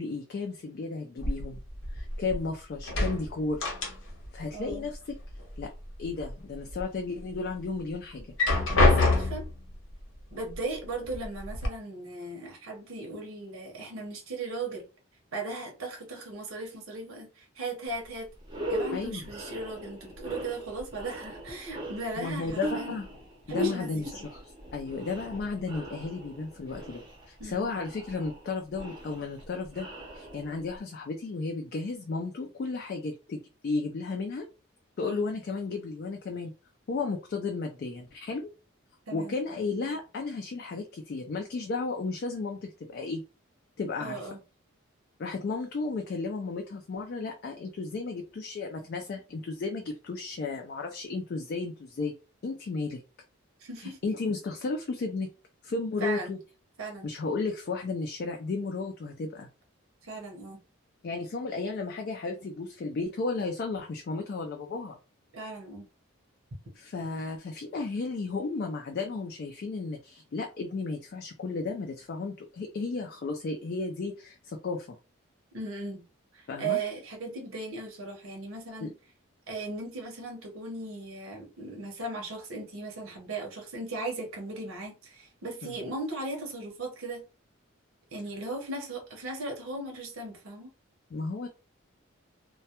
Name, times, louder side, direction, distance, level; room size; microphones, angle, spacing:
voice 1, 0.0-1.6 1.9-3.6 4.3-5.2 5.6-5.7 6.0-8.3 18.9-19.3 22.2-23.1 23.5-24.4 24.7-27.0 27.3-29.9 30.1-34.5 35.0-36.5 36.9-38.5 39.1-43.2 43.8-44.3 45.2-52.1 52.4-53.0 53.8-55.3 55.6-56.4 57.0-59.5 61.0-65.0 66.8-75.0 76.5-76.8 78.8-78.9 85.6-85.7 91.1-91.5, left 3 dB, 50° left, 0.3 m, -34 dB
sound 1, 1.2-2.5 2.8-4.4 4.6-5.6 6.0-6.8 7.3-7.4 8.2-9.6 10.5-10.6 11.0-11.7, left 2 dB, 80° left, 0.9 m, -26 dB
voice 2, 4.5-4.9 8.8-9.5 10.3-14.8 15.3-18.3 18.7-23.0 23.5-23.9 27.4-27.7 35.0-35.3 39.1-39.4 44.0-44.4 53.6-54.0 56.0-56.3 56.8-57.1 60.0-60.6 65.3-65.9 75.5-76.0 76.3-78.9 79.5-87.2 88.1-90.7, right 3 dB, 85° right, 0.8 m, -37 dB
sound 2, 17.9-18.1 18.4-30.8, equal, 20° right, 0.6 m, -38 dB
2.2 x 2.1 x 2.8 m
head